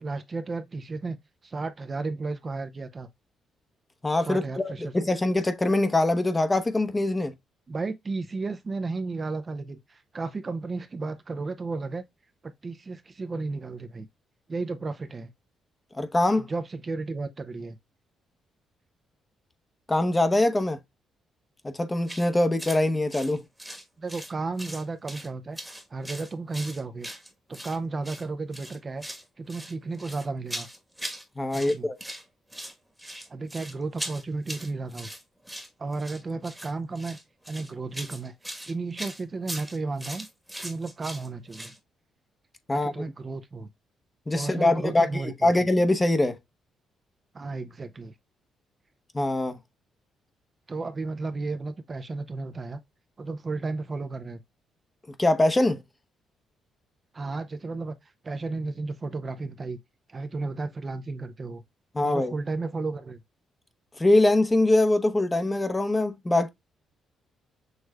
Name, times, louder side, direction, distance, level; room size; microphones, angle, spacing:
voice 1, 0.0-1.2 1.4-3.1 4.2-5.1 7.7-12.0 12.4-14.1 14.5-15.3 16.4-17.8 24.0-25.6 25.9-27.1 27.5-29.0 29.4-30.7 31.5-31.9 33.3-35.1 35.8-37.2 37.5-40.3 40.6-41.7 42.7-43.7 44.3-45.7 47.3-48.1 50.7-52.8 53.2-54.4 57.1-59.8 60.1-61.6 62.0-63.2, right 3 dB, 35° right, 0.6 m, -33 dB
voice 2, 4.0-7.3 16.0-16.5 19.9-20.8 21.6-23.4 31.4-32.0 42.7-43.0 44.3-46.4 49.1-49.6 55.2-55.8 61.9-62.3 64.0-66.5, left 2 dB, 20° left, 0.8 m, -23 dB
sound 1, 22.0-22.3 22.6-22.8 23.1-24.3 24.6-25.3 25.6-27.8 28.0-28.3 28.5-29.2 29.5-31.2 31.5-32.2 32.5-41.8, right 1 dB, 5° right, 1.2 m, -39 dB
6.4 x 3.1 x 2.3 m
cardioid pair, 90°, 0 cm